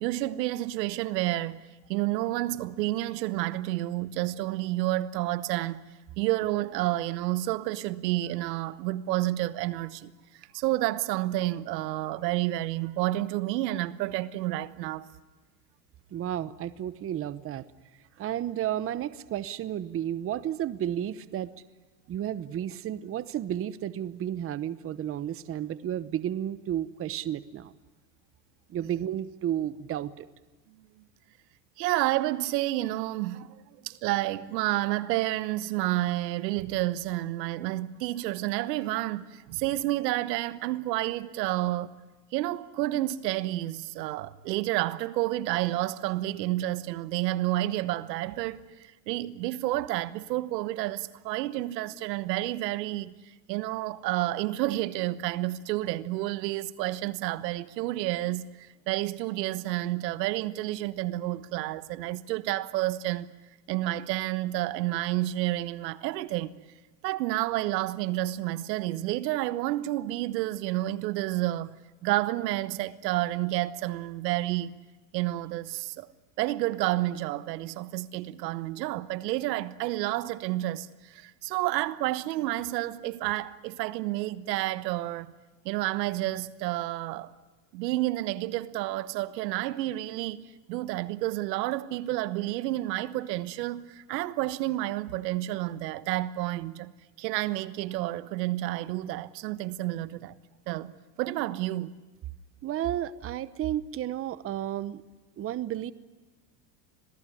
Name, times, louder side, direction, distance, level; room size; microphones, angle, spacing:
voice 1, 0.0-1.6 1.9-5.8 6.2-10.1 10.5-15.1 31.8-41.9 42.3-63.3 63.7-66.6 67.0-71.7 72.0-74.8 75.1-76.1 76.4-85.3 85.6-87.3 87.7-96.9 97.2-100.3 100.7-101.9, right 16 dB, 75° right, 1.3 m, -30 dB
voice 2, 16.1-17.6 18.2-21.5 22.1-27.7 28.7-30.3 102.6-105.0 105.4-105.9, right 11 dB, 25° right, 0.9 m, -32 dB
26.5 x 18.0 x 9.9 m
supercardioid pair, 125°, 49 cm